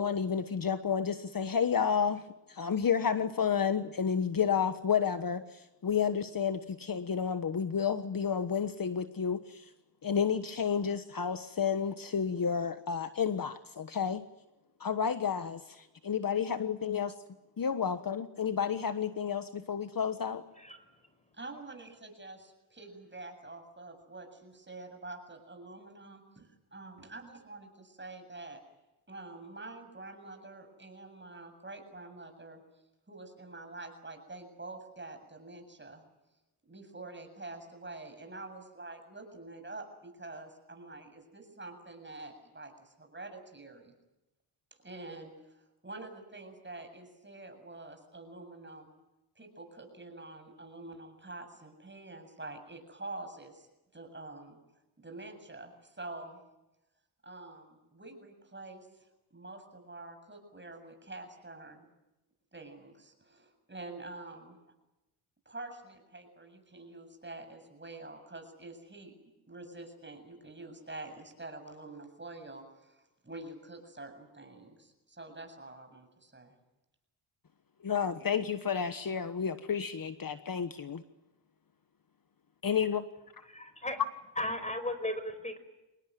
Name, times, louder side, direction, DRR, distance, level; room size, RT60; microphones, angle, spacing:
voice 1, 0.0-2.2 2.5-9.7 10.0-14.2 14.8-17.1 17.6-20.4 77.8-81.0 82.6-83.0, left 7 dB, 45° left, 10 dB, 1.4 m, -31 dB
voice 2, 21.3-28.6 29.1-32.6 33.1-36.0 36.7-43.9 44.8-48.9 49.4-53.7 53.9-54.6 55.0-56.4 57.2-61.9 62.5-64.6 65.5-69.1 69.5-76.5, right 2 dB, 20° right, 6 dB, 7.6 m, -47 dB
voice 3, 83.5-84.0 84.4-85.6, left 1 dB, 15° left, 10 dB, 5.3 m, -35 dB
26.5 x 20.0 x 9.4 m, 0.96 s
cardioid pair, 70°, 49 cm